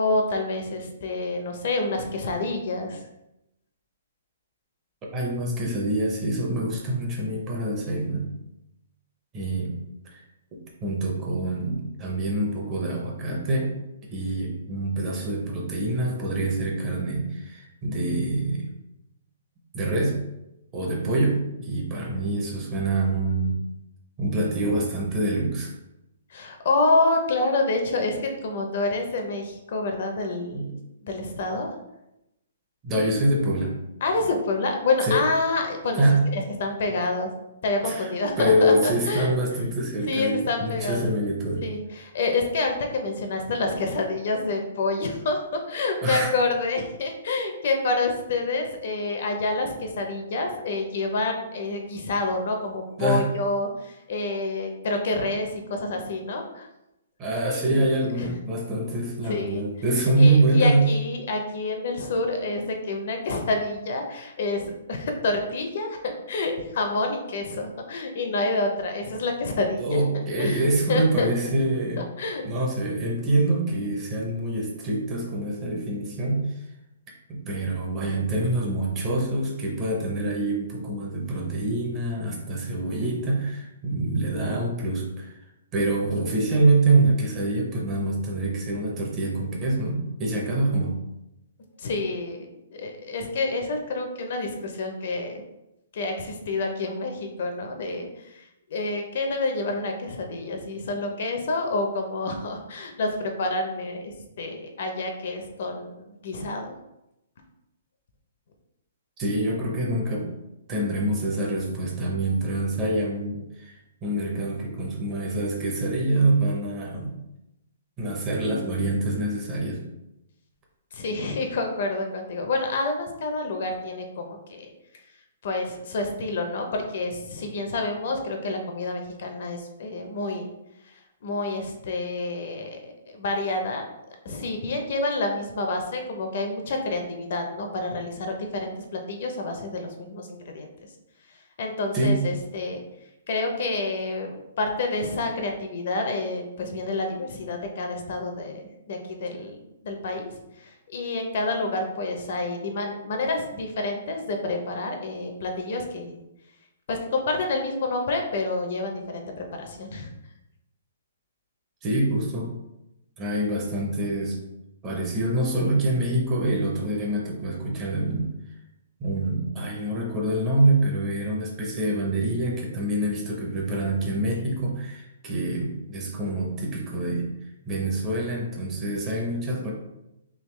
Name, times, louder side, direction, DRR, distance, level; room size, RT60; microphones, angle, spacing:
voice 1, 0.0-3.0 26.3-31.7 34.0-36.0 36.3-37.3 37.6-39.3 40.0-41.1 41.6-56.7 57.5-57.8 58.2-58.3 59.2-59.6 60.2-71.3 72.0-72.4 91.8-92.5 92.7-95.4 95.9-106.7 120.9-124.7 125.4-130.5 131.2-138.7 139.1-140.7 141.6-142.8 143.3-156.2 156.9-160.1, left 2 dB, 50° left, 4 dB, 0.5 m, -28 dB
voice 2, 5.1-8.3 9.3-9.7 10.0-10.2 10.8-13.7 14.1-18.7 19.7-20.2 20.7-23.6 24.2-25.7 30.5-30.7 32.8-33.8 35.0-35.2 36.0-36.4 37.8-38.1 38.4-41.7 46.0-46.3 53.0-53.3 57.2-60.9 69.8-72.0 72.4-76.6 77.3-85.4 85.7-91.0 109.2-110.3 110.7-117.2 118.0-119.8 141.9-142.3 161.8-162.5 163.2-164.4 164.8-168.3 169.0-177.3 177.7-179.7, right 2 dB, 20° right, -2 dB, 0.6 m, -25 dB
3.5 x 2.6 x 3.1 m, 0.89 s
hypercardioid pair, 170°, 0 cm